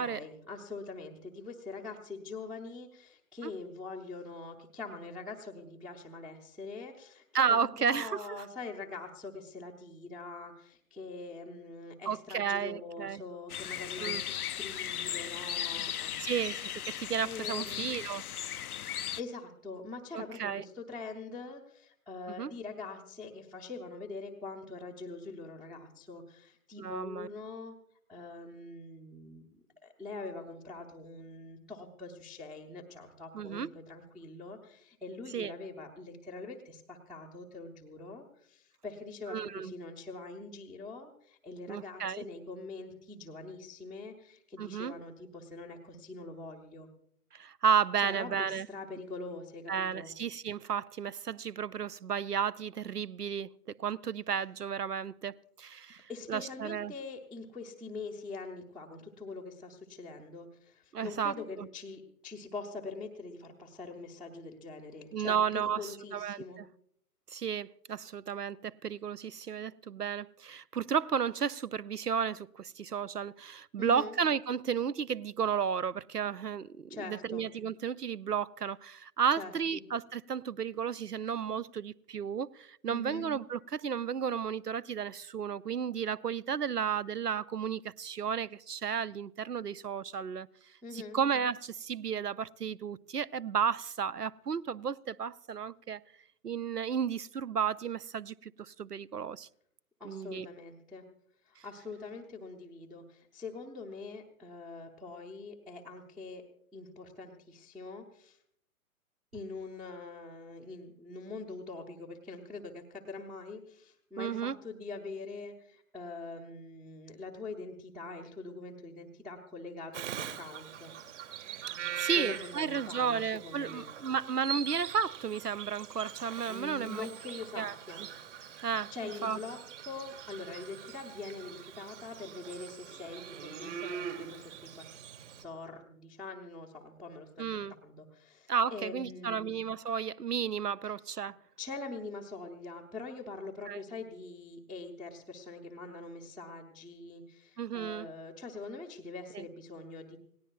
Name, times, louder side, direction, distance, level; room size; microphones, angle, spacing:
voice 1, 0.0-16.3 17.2-17.9 19.2-27.8 28.1-46.9 48.0-50.1 56.1-66.6 73.8-74.2 76.9-77.4 79.4-79.8 82.9-83.3 90.8-91.2 100.0-101.1 101.4-106.4 106.7-108.4 109.3-120.9 122.2-123.9 126.5-128.0 128.4-128.6 128.9-129.6 129.9-134.9 135.4-139.5 141.6-150.2, left 3 dB, ahead, 0.7 m, -44 dB
voice 2, 7.3-8.4 12.1-13.2 14.0-14.2 16.2-18.2 20.1-20.6 22.3-22.5 26.8-27.3 33.3-33.7 35.3-35.5 39.3-39.7 41.7-42.2 44.6-44.9 47.3-48.7 49.7-56.9 60.9-61.7 65.1-65.8 66.1-66.7 67.3-90.5 90.9-96.0 96.4-99.5 100.0-100.5 114.2-114.5 121.9-127.1 127.6-127.7 128.6-128.9 129.2-129.4 137.4-137.7 138.5-141.4 143.7-143.8 147.6-148.1 149.3-149.5, right 7 dB, 90° right, 0.7 m, -33 dB
sound 1, 13.5-19.2, left 10 dB, 70° left, 0.6 m, -37 dB
Bird vocalization bird call bird song, 119.9-135.4, right 9 dB, 50° right, 2.3 m, -42 dB
28.0 x 19.0 x 2.3 m
figure-of-eight pair, 120°, 46 cm